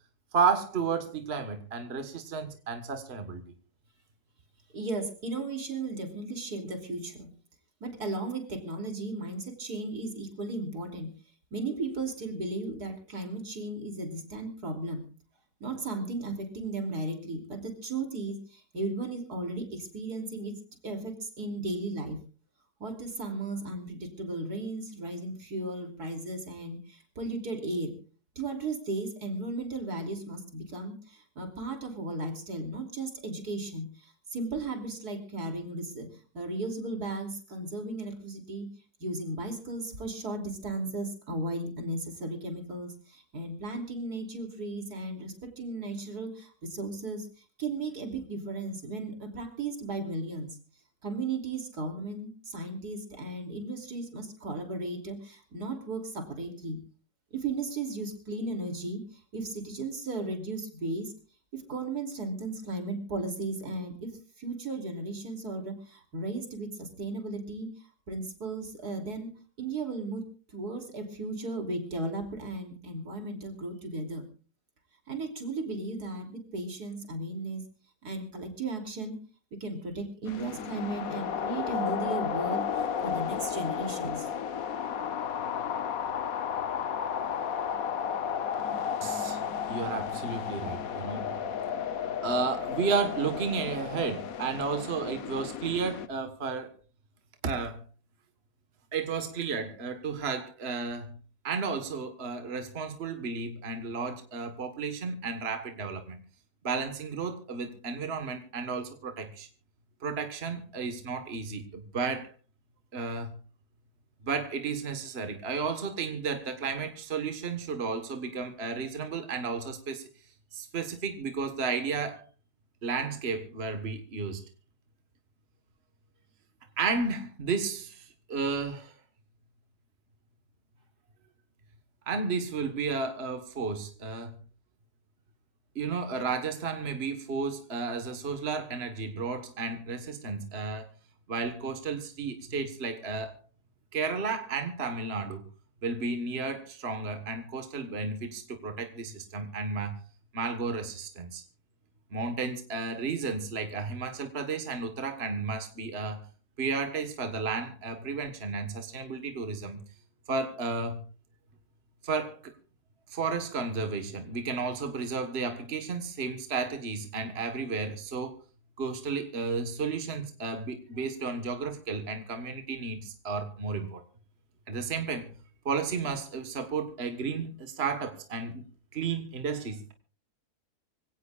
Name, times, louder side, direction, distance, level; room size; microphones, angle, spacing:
voice 1, 0.3-3.4 89.0-89.4 89.7-91.2 92.2-96.7 97.4-97.8 98.9-101.2 101.4-106.2 106.6-109.5 110.0-112.3 112.9-113.4 114.2-120.0 120.5-122.2 122.8-124.4 126.8-128.9 132.1-134.4 135.7-140.9 141.3-143.3 143.9-145.4 145.8-150.0 150.3-151.4 152.1-156.2 156.6-159.8 160.3-161.0 162.0-162.5 163.1-168.3 168.8-174.0 174.7-175.3 175.6-178.6 178.9-179.9, right 4 dB, 40° right, 1.7 m, -32 dB
voice 2, 4.7-7.3 7.8-11.1 11.5-15.1 15.6-20.6 20.8-22.2 22.8-28.0 28.4-38.7 39.0-47.3 47.6-50.6 51.0-56.8 57.3-59.0 59.3-61.1 61.5-64.1 64.4-67.7 68.1-74.3 75.1-77.6 78.0-79.2 79.5-84.3, right 2 dB, 75° right, 3.5 m, -35 dB
sound 1, 80.3-96.1, left 8 dB, 65° left, 1.3 m, -33 dB
25.5 x 17.5 x 2.4 m
omnidirectional pair, 1.7 m